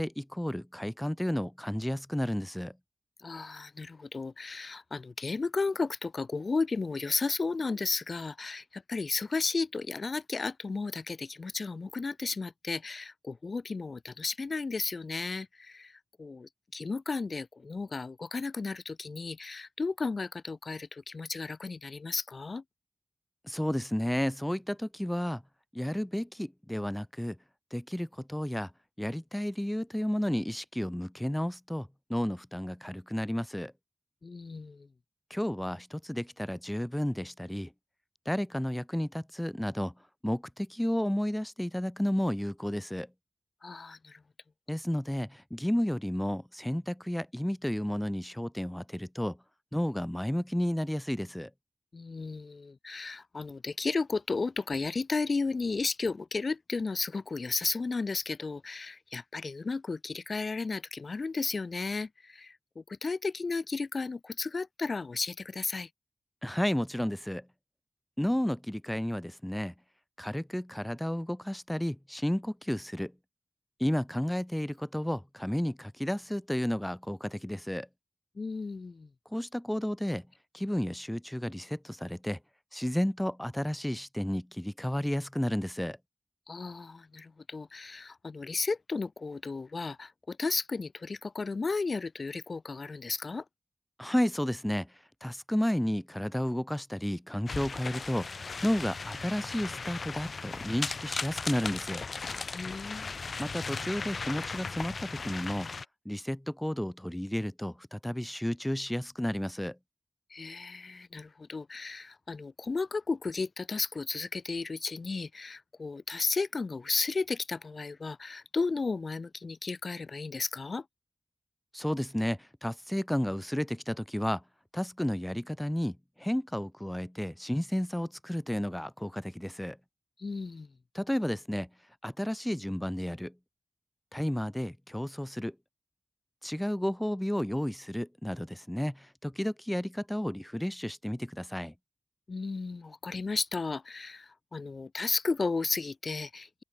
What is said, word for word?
イコール快感というのを感じやすくなるんです。ああ、なるほど。あの、ゲーム感覚とかご褒美も良さそうなんですが、やっぱり忙しいとやらなきゃと思うだけで気持ちが重くなってしまって、ご褒美も楽しめないんですよね。こう、義務感でこう脳が動かなくなるときに、どう考え方を変えると気持ちが楽になりますか？そうですね。そういった時は、やるべきではなく、できることややりたい理由というものに意識を向け直すと脳の負担が軽くなります。うーん。今日は一つできたら十分でしたり、誰かの役に立つなど目的を思い出していただくのも有効です。ああ、なるほど。ですので、義務よりも選択や意味というものに焦点を当てると脳が前向きになりやすいです。うーん。あの、できることをとかやりたい理由に意識を向けるっていうのはすごく良さそうなんですけど、やっぱりうまく切り替えられない時もあるんですよね。こう具体的な切り替えのコツがあったら教えてください。はい、もちろんです。脳の切り替えにはですね、軽く体を動かしたり深呼吸する、今考えていることを紙に書き出すというのが効果的です。うーん。こうした行動で気分や集中がリセットされて、自然と新しい視点に切り替わりやすくなるんです。ああ、なるほど。あの、リセットの行動は、こうタスクに取り掛かる前にやるとより効果があるんですか？はい、そうですね。タスク前に体を動かしたり環境を変えると、脳が新しいスタートだと認識しやすくなるんですよ。うーん。また途中で気持ちが詰まった時にも、リセットコードを取り入れると再び集中しやすくなります。へえ、なるほど。あの、細かく区切ったタスクを続けているうちに、こう、達成感が薄れてきた場合は、どう脳を前向きに切り替えればいいんですか？そうですね。達成感が薄れてきた時は、タスクのやり方に変化を加えて新鮮さを作るというのが効果的です。うん。例えばですね、新しい順番でやる、タイマーで競争する、違うご褒美を用意するなどですね、時々やり方をリフレッシュしてみてください。うん、わかりました。あの、タスクが多すぎて、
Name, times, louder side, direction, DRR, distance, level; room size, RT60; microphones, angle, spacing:
voice 1, 0.0-2.8 23.4-25.4 25.7-27.4 27.7-28.7 29.0-33.7 35.3-37.7 38.3-39.9 40.2-43.1 44.7-49.4 49.7-51.5 66.4-67.5 68.2-69.7 70.2-73.1 73.8-77.9 79.3-80.3 80.5-82.4 82.7-86.0 94.0-94.9 95.2-98.3 98.6-102.1 103.4-105.7 106.1-109.8 121.7-124.4 124.7-129.8 130.9-131.7 132.0-133.3 134.1-135.6 136.4-141.7, equal, 10° left, 3.9 m, -32 dB
voice 2, 3.2-22.6 34.2-34.9 43.6-44.2 51.9-65.9 78.4-79.1 86.5-93.4 102.5-103.2 110.3-120.9 130.2-130.7 142.3-146.6, left 4 dB, 70° left, 5.4 m, -34 dB
sound 1, 97.5-105.8, left 4 dB, 85° left, 6.4 m, -37 dB
open air
wide cardioid pair, 80°, 0 cm